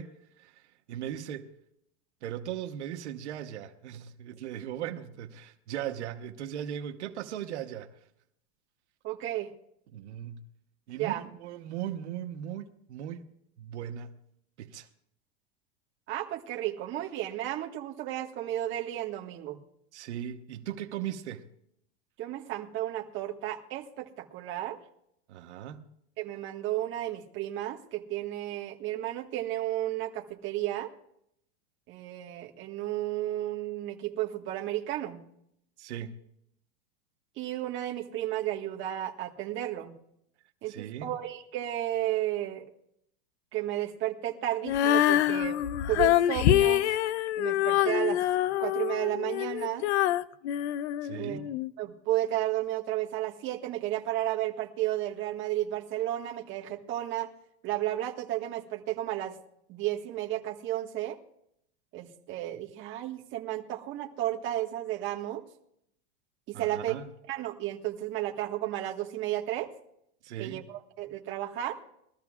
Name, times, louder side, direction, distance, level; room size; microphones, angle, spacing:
voice 1, 0.0-1.5 2.2-7.9 9.9-10.4 10.9-13.3 13.6-14.2 14.6-14.9 19.9-21.4 25.3-25.8 35.8-36.2 40.7-41.1 51.0-51.5 66.5-67.1 70.2-70.6, right 10 dB, 85° right, 1.1 m, -38 dB
voice 2, 9.0-9.5 11.0-11.3 16.1-19.6 22.2-24.8 26.2-30.9 31.9-35.2 37.4-39.9 40.6-42.6 43.5-45.6 45.9-46.8 47.4-48.3 48.6-49.8 51.1-51.4 51.8-57.3 57.6-59.4 59.7-61.2 61.9-65.4 66.5-66.9 67.3-69.7 70.4-71.8, right 14 dB, 35° right, 1.6 m, -33 dB
Female singing, 44.6-51.7, left 12 dB, 75° left, 0.7 m, -26 dB
22.0 x 14.0 x 2.4 m
supercardioid pair, 145°, 34 cm